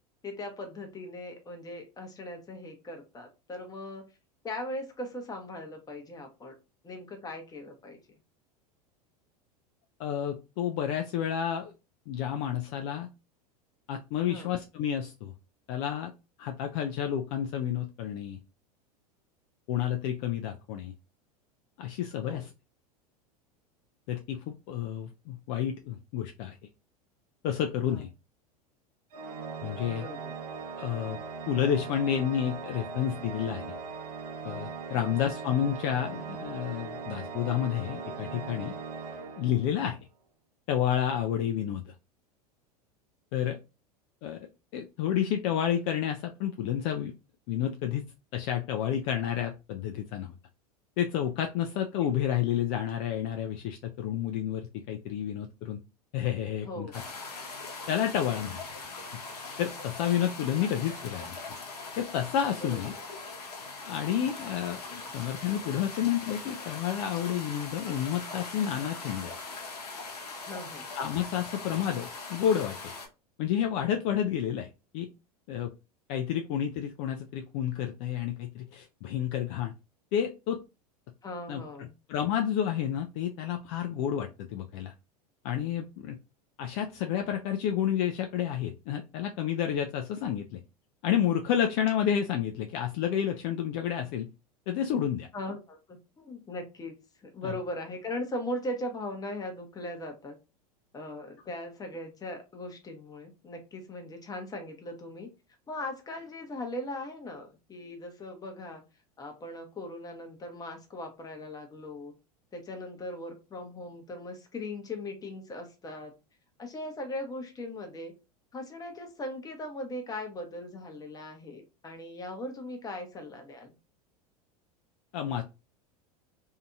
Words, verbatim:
ते त्या पद्धतीने म्हणजे हसण्याचं हे करतात. तर मग त्यावेळेस कसं सांभाळलं पाहिजे आपण? नेमकं काय केलं पाहिजे? अ, तो बऱ्याच वेळा ज्या माणसाला हां. आत्मविश्वास कमी असतो, त्याला हाताखालच्या लोकांचा विनोद करणे, कोणाला तरी कमी दाखवणे, अशी सवय हो. असते. तर ती खूप अ, वाईट गोष्ट आहे. तसं करू हां. नये. म्हणजे बरोबर. अ, पु. ल. देशपांडे यांनी एक रेफरन्स दिलेला आहे. अ, रामदास स्वामींच्या अ, दासबोधामध्ये एका ठिकाणी लिहिलेलं आहे. "टवाळा आवडे विनोद." तर अ, ते थोडीशी टवाळी करण्याचा पण पुलंचा वि विनोद कधीच तशा टवाळी करणाऱ्या पद्धतीचा नव्हता. ते चौकात नसतात का उभे राहिलेले जाणाऱ्या-येणाऱ्या विशेषतः तरुण मुलींवरती काहीतरी विनोद करून हे, हे, हे, हे हो. करून हसतात. त्याला टवाळा म्हणायचे. तर तसा विनोद पुलंनी कधीच केला नाही. तर तसा असू नये बरोबर. आणि अ, समर्थांनी पुढं असं म्हटलंय, की "टवाळा आवडे विनोद उन्मत्तासी नाना छंद." हां, हां. "तामसा असं प्रमाद गोड वाटे." म्हणजे हे वाढत-वाढत गेलेलं आहे, की अ, काहीतरी कोणीतरी कोणाचा तरी खून करतंय आणि काहीतरी भयंकर घाण. ते तो हां, अ, प्र हां. प्रमाद जो आहे ना, ते त्याला फार गोड वाटतं ते बघायला. आणि अ, अशाच सगळ्या प्रकारचे गुण ज्याच्याकडे आहेत, अ, त्याला कमी दर्जाचं असं सांगितलंय. आणि मूर्ख लक्षणामध्ये हे सांगितलंय, की असलं काही लक्षण तुमच्याकडे असेल, तर ते सोडून द्या. हां, हां, हां. नक्कीच. हां. बरोबर आहे. कारण समोरच्याच्या भावना ह्या दुखल्या जातात. अ, त्या सगळ्याच्या गोष्टींमुळे. नक्कीच म्हणजे छान सांगितलं तुम्ही. मग आजकाल जे झालेलं आहे ना, की जसं बघा आपण कोरोनानंतर मास्क वापरायला लागलो. त्याच्यानंतर वर्क फ्रॉम होम तर मग स्क्रीनचे मीटिंग्स असतात. अशा या सगळ्या गोष्टींमध्ये हसण्याच्या संकेतामध्ये काय बदल झालेला आहे आणि यावर तुम्ही काय सल्ला द्याल? अ, मा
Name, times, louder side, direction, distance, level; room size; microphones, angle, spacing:
voice 1, 0.2-4.1 4.4-6.6 6.8-8.0 14.3-14.5 22.2-22.4 27.9-28.0 29.9-30.3 34.9-35.3 56.6-56.9 62.5-62.8 70.5-70.9 81.2-81.9 95.3-100.4 100.9-105.3 105.7-108.8 109.2-112.1 112.5-116.1 116.6-118.1 118.5-123.7, left 1 dB, 20° left, 0.8 m, -39 dB
voice 2, 10.0-11.7 12.1-13.1 13.9-15.3 15.7-16.1 16.4-18.4 19.7-20.9 21.8-22.5 24.1-26.6 27.4-28.1 29.6-30.1 30.8-31.2 31.5-33.6 34.4-38.7 39.4-40.0 40.7-41.8 43.3-43.6 44.2-44.4 44.7-47.1 47.5-48.0 48.3-50.3 51.0-55.8 56.1-56.9 57.9-58.6 59.6-61.4 62.0-62.9 63.9-69.3 70.9-72.9 73.4-74.7 74.9-75.1 75.5-75.7 76.1-79.7 80.1-80.6 81.5-81.6 82.1-84.9 85.4-86.2 86.6-90.6 91.0-94.3 94.7-95.3 125.1-125.4, left 9 dB, 45° left, 0.4 m, -30 dB
Organ, 29.1-40.0, right 5 dB, 70° right, 0.5 m, -40 dB
sound 1, 56.9-73.1, left 3 dB, 75° left, 0.8 m, -41 dB
2.7 x 2.6 x 2.2 m
figure-of-eight pair, 85°, 20 cm